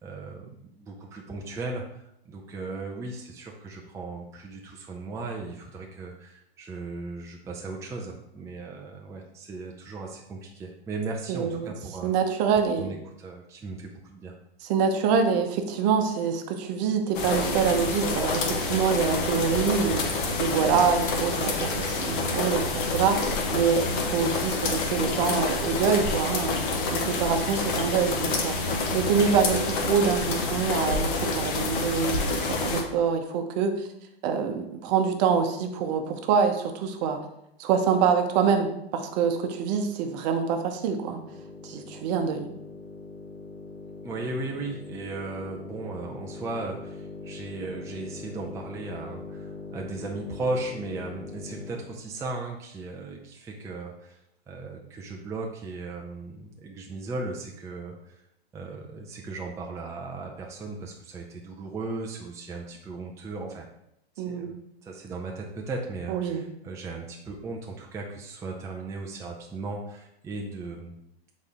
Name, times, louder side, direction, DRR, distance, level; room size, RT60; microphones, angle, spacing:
voice 1, 0.0-12.1 12.8-14.3 44.0-54.2 54.5-58.2 58.5-63.7 64.1-64.5 64.8-70.9, right 3 dB, 10° right, 0 dB, 0.5 m, -37 dB
voice 2, 11.3-11.7 12.0-12.9 14.7-26.5 26.9-33.7 34.2-37.2 37.6-41.2 41.6-42.4 64.2-64.5 66.1-66.4, right 6 dB, 40° right, 5 dB, 0.9 m, -25 dB
sound 1, 17.1-32.8, left 3 dB, 50° left, 1.2 m, -28 dB
sound 2, 40.9-52.0, left 3 dB, 85° left, 1.3 m, -41 dB
6.5 x 4.2 x 3.6 m, 0.80 s
hypercardioid pair, 110°, 32 cm